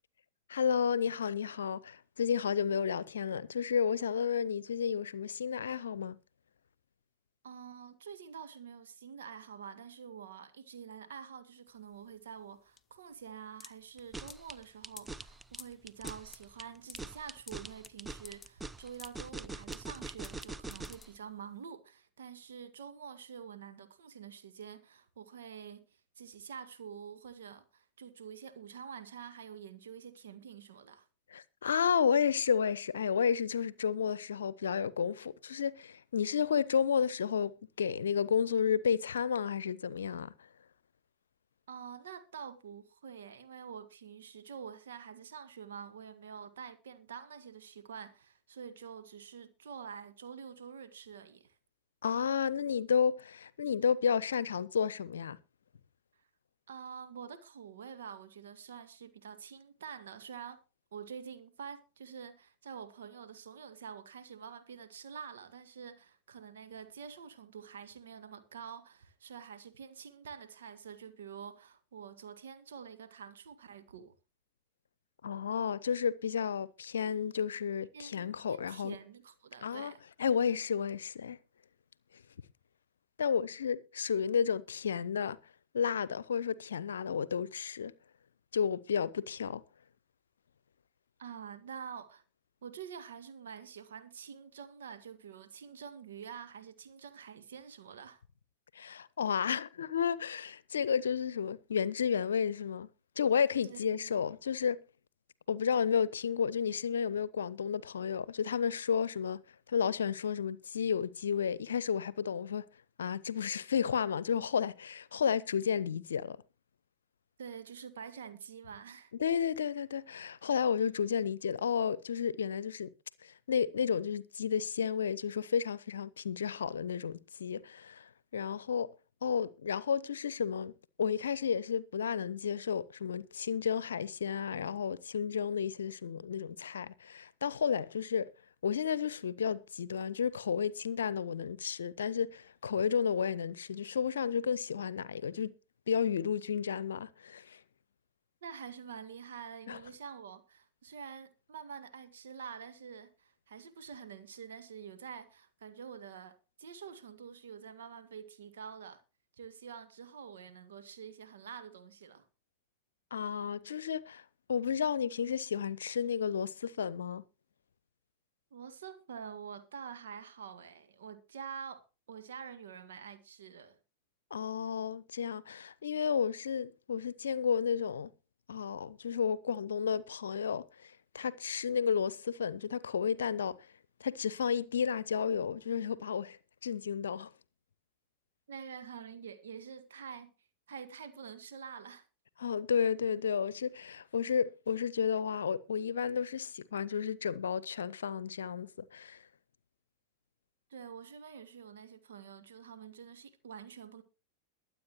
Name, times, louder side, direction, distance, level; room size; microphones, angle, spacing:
voice 1, 0.5-6.2 31.3-40.3 52.0-55.4 75.2-79.0 79.6-79.9 80.2-81.4 83.2-85.4 85.7-87.9 88.5-89.6 98.7-102.9 103.2-104.8 105.5-109.4 109.7-112.7 113.0-116.4 119.2-122.9 123.2-128.9 129.2-130.7 131.0-138.3 138.6-145.5 145.9-147.6 149.7-149.8 163.1-164.2 164.5-167.2 174.3-178.1 178.5-183.6 184.0-187.3 192.4-199.2, left 7 dB, 70° left, 0.7 m, -32 dB
voice 2, 7.4-25.8 26.2-31.0 41.7-51.5 56.7-60.6 60.9-74.1 77.9-78.2 78.5-80.0 91.2-92.2 92.6-98.2 103.6-104.2 117.4-119.1 148.4-159.0 159.4-162.3 168.5-173.8 188.5-190.3 190.7-192.1 200.7-204.0, right 7 dB, 65° right, 1.7 m, -47 dB
sound 1, 11.7-21.6, left 6 dB, 15° left, 0.9 m, -54 dB
sound 2, 14.0-21.1, right 2 dB, 10° right, 0.6 m, -44 dB
22.0 x 8.3 x 3.0 m
figure-of-eight pair, 90°, 0 cm